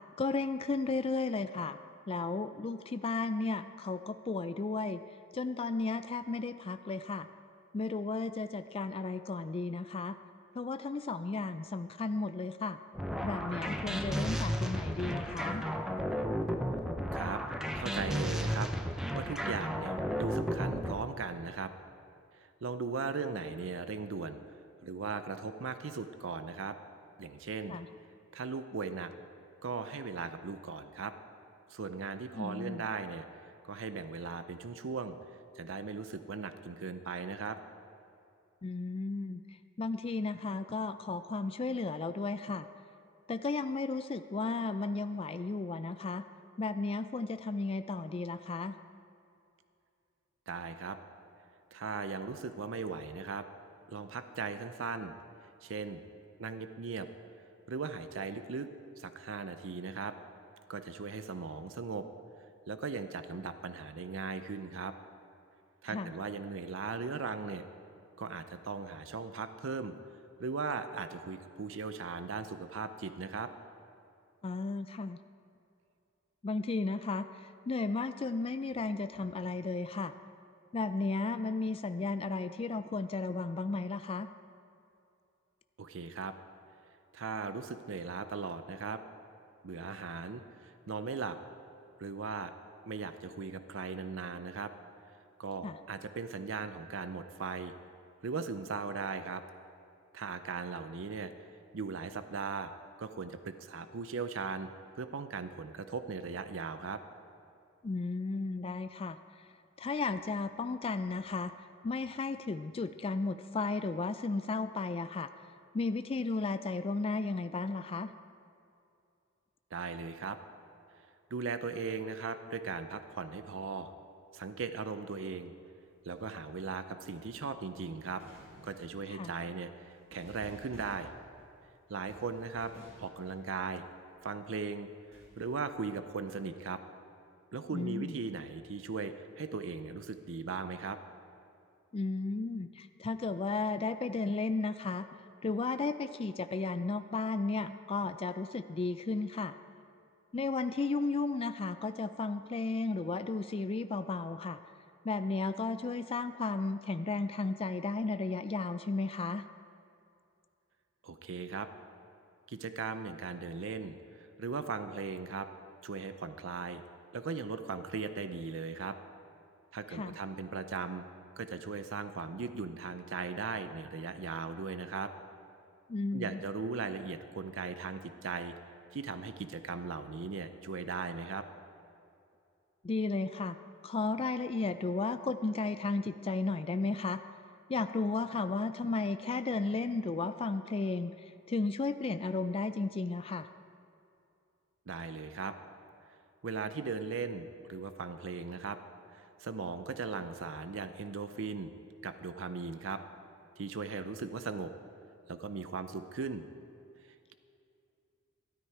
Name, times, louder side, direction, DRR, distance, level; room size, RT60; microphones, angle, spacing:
voice 1, 0.2-1.8 2.1-5.0 5.3-7.3 7.7-10.2 10.6-12.8 13.2-15.6 27.7-27.9 32.4-32.8 38.6-39.4 39.8-42.7 43.3-46.2 46.6-48.8 65.9-66.1 74.4-75.2 76.4-80.1 80.7-84.3 95.6-95.8 107.8-109.2 109.8-115.3 115.7-118.1 129.1-129.3 137.7-138.1 141.9-145.1 145.4-149.6 150.3-154.6 155.0-159.4 169.9-170.2 175.9-176.4 182.8-183.6 183.8-187.2 187.7-193.5, left 3 dB, 30° left, 11 dB, 0.3 m, -34 dB
sound 1, 12.9-21.0, equal, 5° right, 0.6 m, -34 dB
voice 2, 17.7-21.7 22.3-24.4 24.8-26.8 27.2-27.8 28.3-29.1 29.6-31.1 31.7-33.3 33.6-35.1 35.6-37.6 50.5-51.0 51.7-53.4 53.9-55.2 55.6-56.0 56.4-57.1 57.7-58.7 59.0-60.2 60.7-62.1 62.7-64.9 65.8-67.6 68.2-70.0 70.4-73.5 85.8-86.3 87.1-89.0 89.6-91.4 92.0-92.5 92.9-94.7 95.4-97.7 98.2-99.4 100.1-101.3 101.7-102.7 103.0-104.7 105.0-107.0 119.7-120.4 121.3-123.9 124.3-125.5 126.0-128.2 128.6-131.1 131.9-132.7 133.0-133.8 134.2-136.8 137.5-141.0 161.0-161.7 162.5-165.5 165.8-166.8 167.1-169.0 169.7-171.1 171.4-175.1 176.1-178.5 178.9-181.5 194.9-195.6 196.4-198.8 199.1-201.7 202.0-203.0 203.6-204.7 205.3-206.5, right 4 dB, 80° right, 11 dB, 0.6 m, -38 dB
sound 2, 125.8-134.2 134.8-136.1, equal, 35° right, 3.5 m, -57 dB
13.0 x 12.5 x 4.8 m, 2.6 s
head